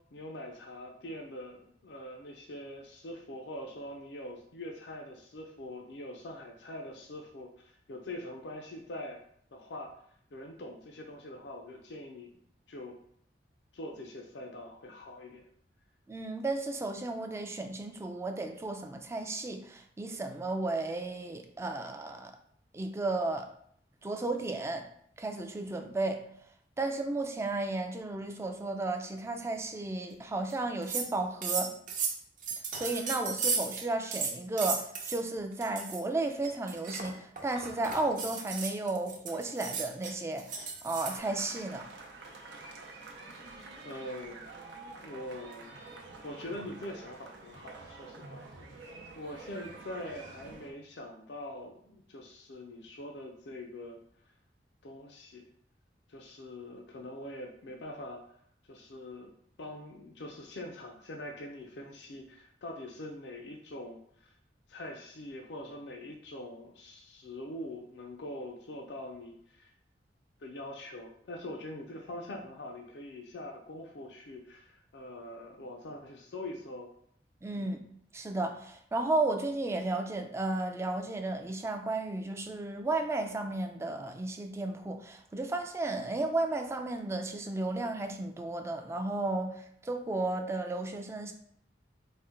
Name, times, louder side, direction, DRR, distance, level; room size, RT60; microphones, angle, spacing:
voice 1, 0.1-9.2 9.5-10.0 10.3-12.4 12.7-13.0 13.7-15.5 43.8-44.5 45.0-45.8 46.2-48.5 49.1-54.0 54.8-55.5 56.1-58.2 58.7-59.3 59.6-64.4 64.7-69.7 70.4-76.9 77.6-77.8, left 1 dB, 75° left, 2 dB, 0.5 m, -43 dB
voice 2, 16.1-22.3 22.7-23.5 24.0-24.9 25.2-26.2 26.8-31.7 32.7-40.5 40.8-41.9 77.4-77.8 78.1-91.3, right 2 dB, 15° right, 5 dB, 0.3 m, -33 dB
sound 1, 30.5-30.6 30.8-31.1 31.4-33.9 34.1-35.2 35.6-36.0 36.4-41.2, right 5 dB, 50° right, 0.6 m, -35 dB
sound 2, 41.1-50.7, right 3 dB, 90° right, 0.6 m, -48 dB
4.1 x 2.1 x 3.7 m, 0.65 s
head